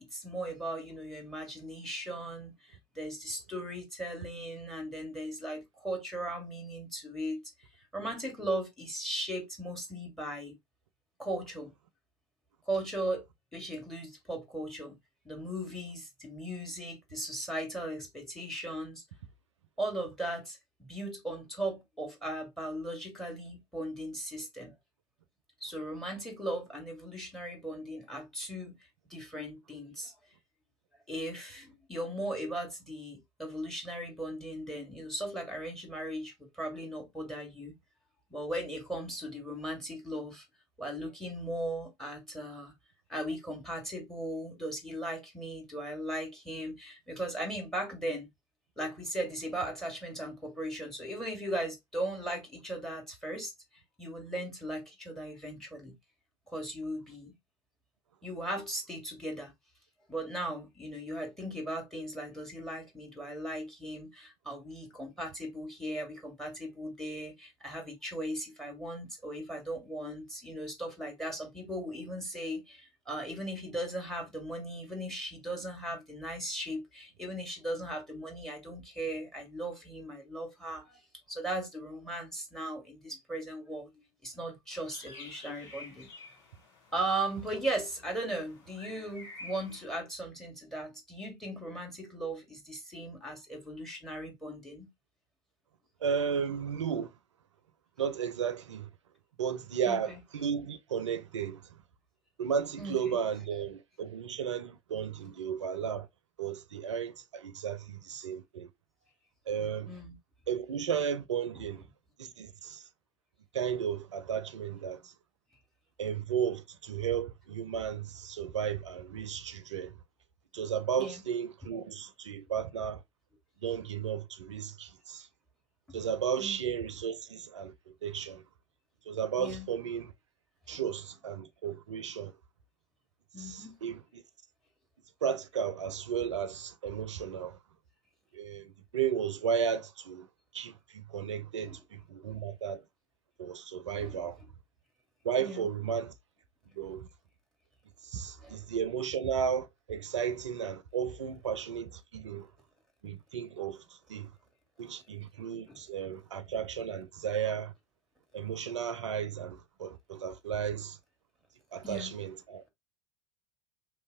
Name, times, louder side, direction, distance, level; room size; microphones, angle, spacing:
voice 1, 0.0-7.4 7.9-10.6 11.2-11.7 12.6-13.2 13.5-15.0 15.2-19.0 19.8-24.7 25.6-28.8 29.1-30.1 31.1-37.7 38.3-40.4 40.8-42.7 43.1-48.3 48.8-53.5 54.0-55.9 56.5-57.3 58.2-59.5 60.1-81.0 81.3-83.9 84.2-86.1 86.9-94.9 99.8-100.2 102.8-103.2 109.9-110.2 121.0-121.2 125.9-126.0 126.4-126.6 129.4-129.7 130.7-130.8 133.3-133.8 141.6-141.8 142.3-142.4 144.0-144.2 145.4-145.7 148.4-148.6 155.7-155.8 161.8-162.1, right 1 dB, 5° left, 1.4 m, -38 dB
sound 1, 84.7-89.9, left 2 dB, 60° left, 1.3 m, -51 dB
voice 2, 96.0-97.1 98.0-98.9 99.4-101.6 102.4-106.1 106.4-108.7 109.5-109.9 110.5-111.8 112.2-112.8 113.5-115.1 116.0-119.9 120.5-123.0 123.6-125.3 125.9-127.7 128.0-128.4 129.1-130.1 130.7-132.3 133.4-134.2 135.2-137.6 138.3-140.3 140.5-142.8 143.4-144.4 145.2-146.1 146.7-147.1 148.0-152.5 153.0-154.3 154.8-157.7 158.3-161.0 161.7-162.6, right 7 dB, 80° right, 0.4 m, -34 dB
3.0 x 2.7 x 2.4 m
figure-of-eight pair, 70°, 15 cm